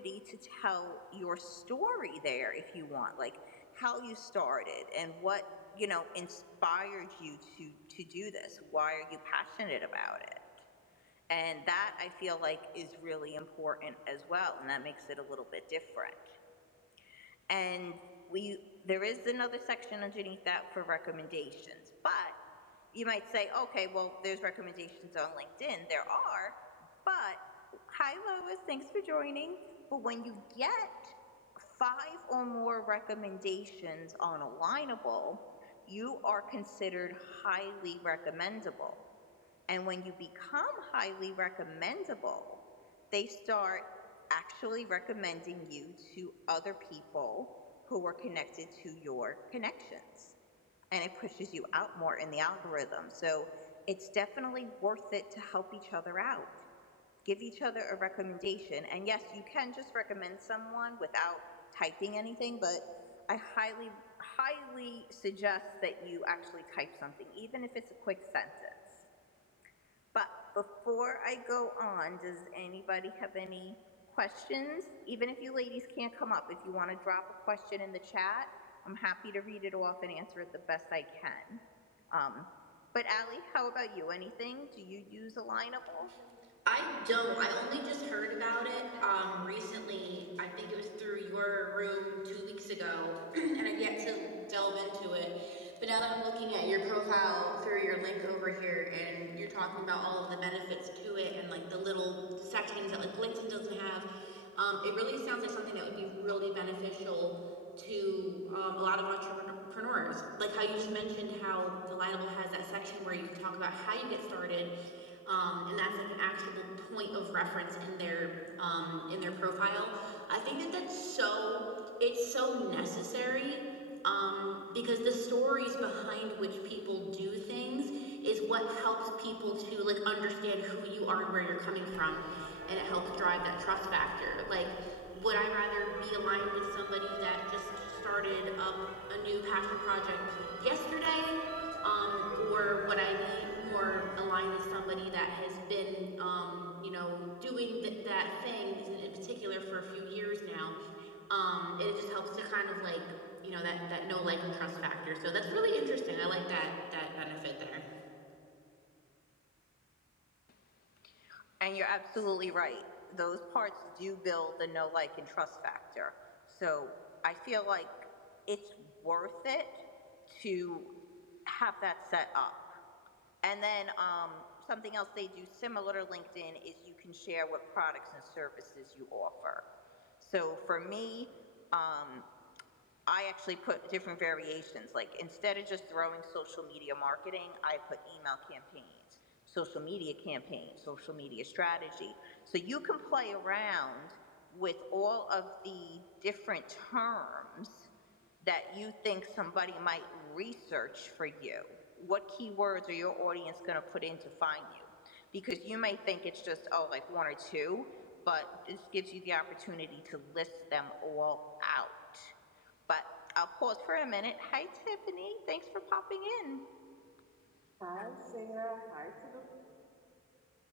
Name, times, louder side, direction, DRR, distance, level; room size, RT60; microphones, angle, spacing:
voice 1, 0.0-5.4 5.7-10.2 11.3-16.1 17.1-18.0 18.3-22.3 22.9-26.5 27.1-27.4 27.9-29.6 29.9-31.1 31.6-35.4 35.9-38.9 39.7-42.4 43.1-43.8 44.3-47.5 47.9-50.0 50.9-53.5 53.9-56.5 57.3-61.4 61.7-62.8 63.3-68.7 70.1-70.3 70.5-73.7 74.1-78.5 78.8-81.6 82.1-82.5 82.9-86.1 161.3-162.8 163.1-166.1 166.6-166.9 167.2-167.9 168.5-169.7 170.3-170.9 171.5-172.8 173.4-174.4 174.7-179.6 180.3-181.3 181.7-182.2 183.1-188.9 189.5-194.1 194.5-197.7 198.4-201.7 202.0-204.8 205.1-207.8 208.3-211.9 212.1-212.3 212.9-213.0 213.4-216.6 218.0-218.1, left 5 dB, 50° left, 13 dB, 0.8 m, -37 dB
voice 2, 86.7-107.3 107.8-121.6 122.0-123.6 124.0-138.8 139.1-153.0 153.4-157.8, right 2 dB, 80° right, 5 dB, 4.0 m, -36 dB
sound 1, 131.9-145.1, right 3 dB, 60° right, 3.3 m, -44 dB
voice 3, 217.8-219.4, right 2 dB, 20° right, 2 dB, 2.8 m, -43 dB
26.0 x 25.5 x 8.8 m, 2.7 s
head